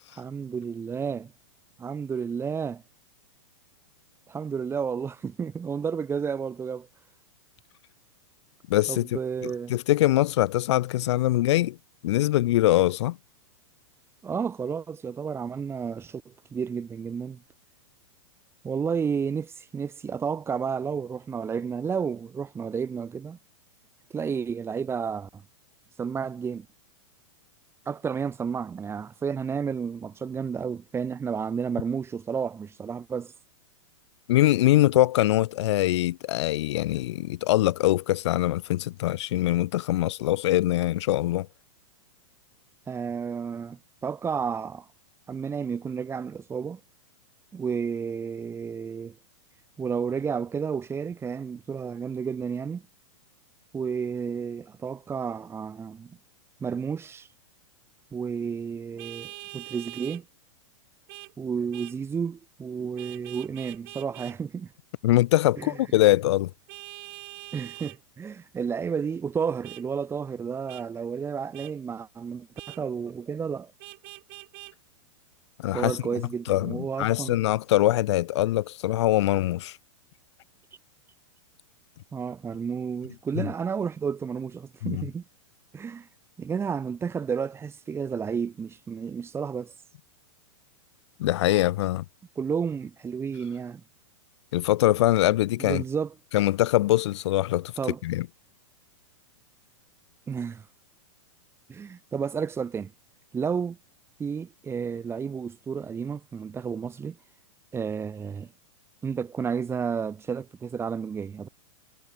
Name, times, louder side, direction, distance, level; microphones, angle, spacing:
voice 1, 0.2-1.3 1.8-2.8 4.3-6.9 8.9-9.8 14.2-17.4 18.6-23.4 24.1-25.4 26.0-26.7 27.9-33.3 42.9-44.9 45.3-46.8 47.5-49.2 49.8-52.8 53.7-56.2 56.6-57.3 58.1-60.2 61.4-64.7 65.6-65.8 67.5-73.7 75.7-77.4 82.1-85.2 85.7-86.1 86.4-89.7 92.4-93.8 95.6-96.1 97.8-98.0 100.3-100.6 101.7-102.9 103.3-103.8 104.2-107.2 107.7-108.5 109.0-111.5, right 6 dB, 15° right, 6.5 m, -31 dB
voice 2, 8.7-11.8 12.0-13.2 34.3-41.5 65.0-66.5 75.6-75.9 76.5-79.8 84.8-85.0 91.2-92.0 94.5-95.8 96.3-97.7 98.0-98.3, left 15 dB, 60° left, 1.8 m, -23 dB
Vehicle horn car horn honking, 59.0-60.2 61.1-61.3 61.7-62.0 63.0-64.4 66.7-68.0 69.6-69.8 70.7-70.8 71.5-71.7 72.6-72.8 73.8-74.7, right 28 dB, 45° right, 7.3 m, -43 dB
hypercardioid pair, 140°, 16 cm